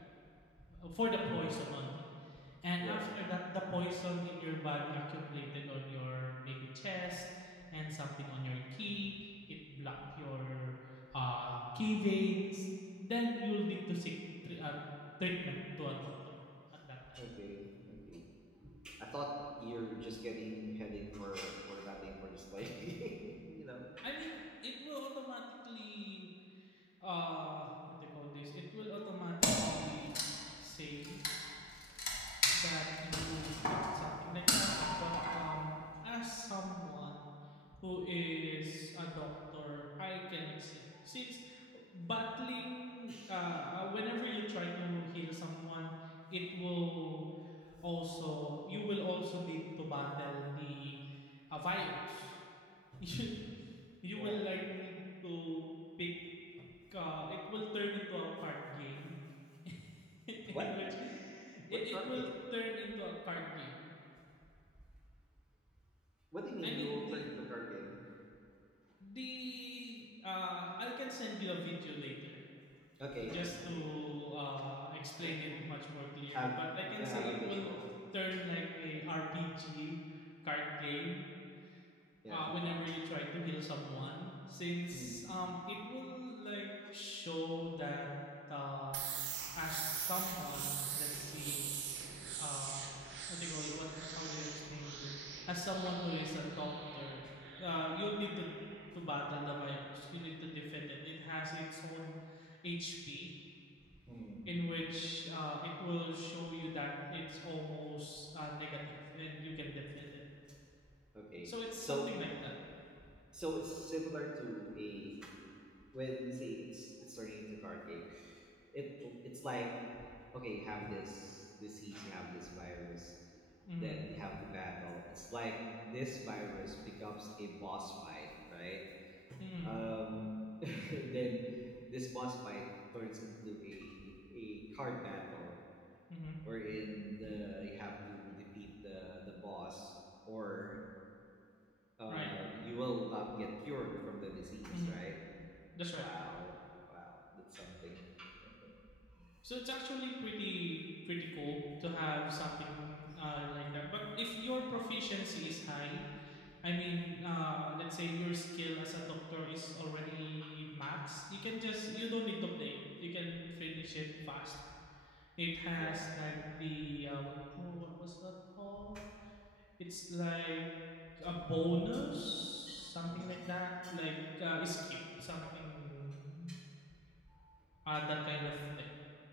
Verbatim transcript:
for the poison. And yeah. after that, the poison in your body accumulated on your maybe chest and something on your key. It blocked your uh, key veins. Then you'll need to seek tri- uh, treatment to a doctor at that time. Okay, okay. I thought you're just getting headache for for nothing for just like you know. I mean, it will automatically uh what do you call this? It will automatically say that you got something like that. But um, as someone who is a doctor, I can say since battling uh, whenever you try to heal someone, it will also you will also need to battle the uh, virus. You, you will Yeah. like need to pick. Uh, it will turn into a card game, in which What? it, What it card game? will turn into a card game. What do you I mean you mean will turn into a the card game? the uh, I can send you a video later Okay. just to uh, explain it much more clearly. But I Have can to have say a it will visual. turn like a R P G card game Yeah. uh, whenever you try to heal someone, since Mm. um, it will like show that uh, as someone, let's see, uh, what do you call it? What how do you explain this? As someone who is a doctor, uh, you need to to battle the virus. You need to defend it. It has its own H P, in Mm. which uh, it will show you that it's almost uh, negative and you can defend it. So Okay. it's something So like that. so it's similar to a when we say it's it's turning into card game. It it's like okay, you have this disease, you have this virus, then you have the Mm. battle. It's like this virus becomes a boss fight, right? Mm. Um, then this boss fight turns into a a card battle Mm. wherein the you have to defeat the the boss or Right. uh, you will not get cured from the disease, right? Mm. That's right. Wow, wow, that's something. So it's actually pretty pretty cool to have something uh, like that. But if your proficiency is high, I mean, uh, let's say your skill as a doctor is already max, you can just you don't need to play. You can finish it fast. It has Yeah. like the uh, what, oh, what was that called? It's like a bonus, something like that, like uh, escape, something, uh, that kind of thing.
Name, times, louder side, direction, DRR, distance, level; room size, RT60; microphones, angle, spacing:
voice 1, 0.7-12.7 13.0-14.1 14.4-14.8 15.2-16.3 16.7-17.2 24.0-26.3 26.7-27.7 28.0-30.3 30.6-31.2 32.5-37.3 37.8-41.6 41.9-47.2 47.6-51.0 51.5-52.4 53.0-53.4 54.0-55.6 56.0-56.1 56.9-59.2 59.6-59.9 60.3-60.8 61.1-63.9 66.6-67.3 69.0-72.4 73.2-77.8 78.1-81.3 82.3-88.1 88.5-89.0 89.5-91.7 92.4-92.9 93.3-95.1 95.5-97.2 97.6-103.3 104.5-110.2 111.4-112.3 123.7-124.0 129.4-129.7 136.1-136.4 142.1-142.3 144.7-145.0 145.8-146.1 149.4-164.6 165.0-169.0 169.9-170.7 171.2-176.6 177.8-178.9, left 1 dB, 30° left, -2 dB, 0.6 m, -42 dB
voice 2, 17.1-18.2 18.6-24.3 29.0-29.2 29.9-30.5 31.1-31.6 31.9-32.6 36.0-36.2 37.1-37.2 40.9-41.1 43.1-43.4 44.8-44.9 52.9-53.0 54.1-54.4 56.6-56.7 60.4-60.7 61.7-62.3 66.3-68.0 73.0-73.8 75.2-75.7 76.3-76.6 77.0-77.9 78.3-78.4 82.2-82.5 82.9-83.0 84.9-85.3 97.2-97.3 104.1-104.5 111.1-111.5 111.8-112.1 113.3-115.5 115.9-118.5 118.7-119.7 120.3-123.1 123.7-125.5 125.8-128.8 129.1-130.3 130.6-132.7 132.9-135.5 136.4-139.9 140.3-140.8 142.0-145.2 146.0-146.6 146.9-148.7 149.2-149.3 156.7-156.9 160.4-160.5 160.8-160.9 165.8-166.1 168.9-169.1 172.7-173.5 173.8-173.9 175.4-175.5 176.5-176.6 177.3-177.5, equal, 5° right, -3 dB, 0.8 m, -45 dB
Wood, 29.4-29.8 30.0-35.6, left 1 dB, 50° left, 1.1 m, -36 dB
sound 1, 88.9-100.6, right 8 dB, 80° right, 0.6 m, -44 dB
7.6 x 5.6 x 4.0 m, 2.5 s
head